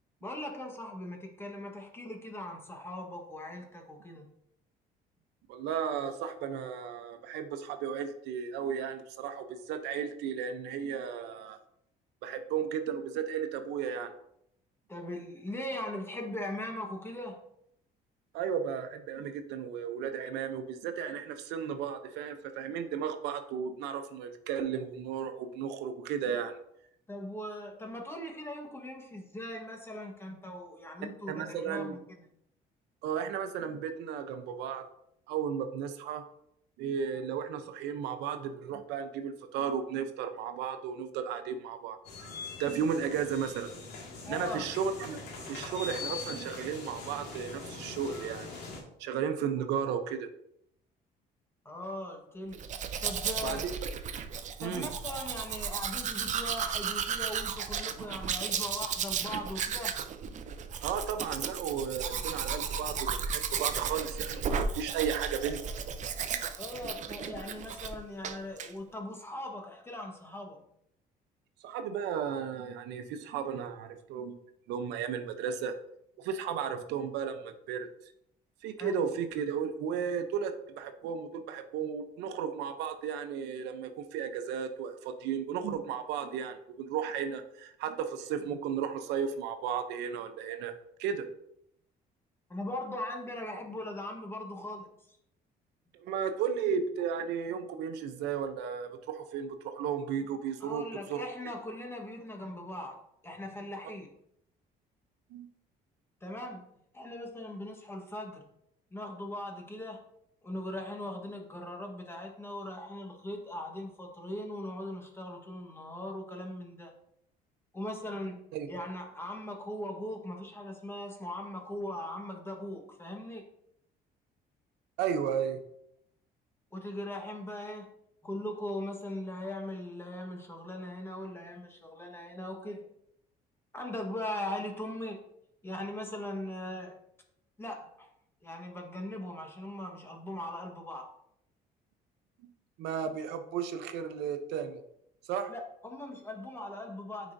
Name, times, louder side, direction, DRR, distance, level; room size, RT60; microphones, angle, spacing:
voice 1, 0.2-4.3 14.9-17.4 27.1-32.2 44.2-44.7 51.6-52.6 53.0-53.6 54.6-60.0 66.6-70.6 78.8-79.1 92.5-94.9 100.6-103.0 103.2-104.1 106.2-106.6 106.9-108.4 108.9-110.0 110.4-116.9 117.7-118.4 118.7-123.5 126.7-127.9 128.2-132.9 133.7-135.2 135.6-137.0 137.6-138.1 138.4-141.1 145.5-147.3, left 1 dB, 15° left, 2 dB, 1.4 m, -40 dB
voice 2, 5.5-11.6 12.2-14.1 18.3-26.6 31.3-32.0 33.0-34.9 35.3-36.2 36.8-42.3 42.6-43.7 44.3-48.5 49.0-50.3 53.4-53.7 54.6-54.9 60.8-65.6 66.3-66.4 71.6-74.3 74.7-75.7 76.2-77.9 78.6-90.7 91.0-91.3 95.9-101.2 105.3-105.5 118.5-118.7 125.0-125.6 142.8-144.8 145.3-145.5, right 7 dB, 90° right, 7 dB, 0.8 m, -34 dB
sound 1, 42.0-48.8, left 3 dB, 75° left, 2.2 m, -42 dB
Domestic sounds home sounds, 52.5-68.0 68.2-68.7, right 7 dB, 45° right, 0.6 m, -34 dB
9.2 x 4.9 x 2.7 m, 0.74 s
cardioid pair, 110°, 17 cm